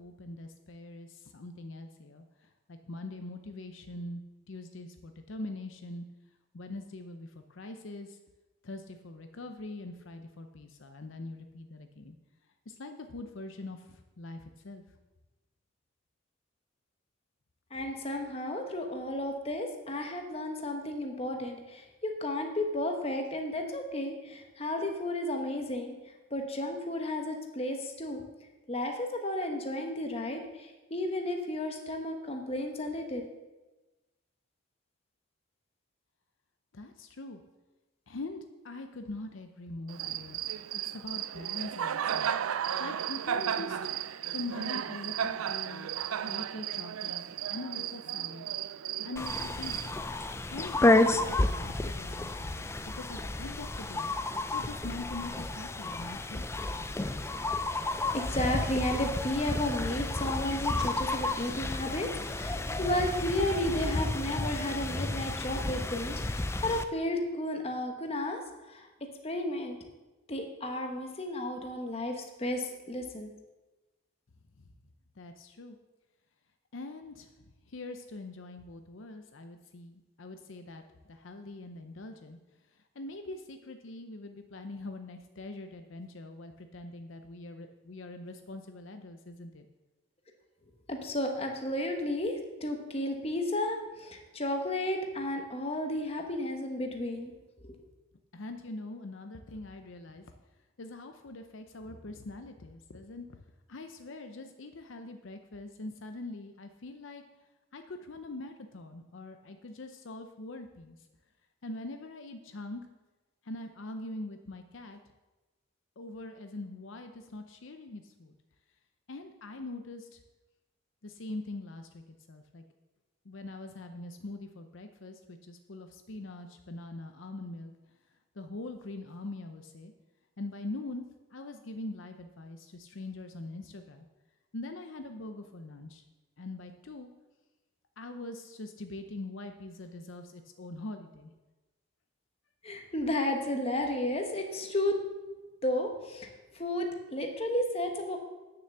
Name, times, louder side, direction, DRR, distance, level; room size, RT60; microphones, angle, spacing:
voice 1, 0.0-6.1 6.5-8.2 8.6-12.2 12.7-14.8 36.7-37.4 38.1-40.4 40.7-43.8 44.3-45.9 46.2-47.2 47.5-48.5 49.0-50.0 50.5-54.1 54.5-56.7 75.2-75.8 76.7-77.3 77.7-82.4 82.7-89.7 98.3-100.3 100.8-103.3 103.7-107.2 107.7-111.0 111.6-112.9 113.4-115.0 116.0-118.4 119.1-120.2 121.0-122.6 123.2-127.7 128.3-129.9 130.4-134.1 134.5-136.0 136.4-137.1 138.0-141.3, left 2 dB, 65° left, 6 dB, 0.7 m, -43 dB
voice 2, 17.7-25.9 26.3-28.2 28.7-33.2 58.1-68.4 68.7-68.9 69.2-69.8 70.3-73.3 90.9-97.3 97.6-97.8 142.6-145.0 145.6-148.2, left 1 dB, 30° left, 4 dB, 1.2 m, -33 dB
Cricket, 39.9-49.9, right 9 dB, 85° right, 0.4 m, -34 dB
sound 1, 49.2-66.8, left 2 dB, 15° left, 0.4 m, -31 dB
9.3 x 6.8 x 6.7 m, 1.1 s
head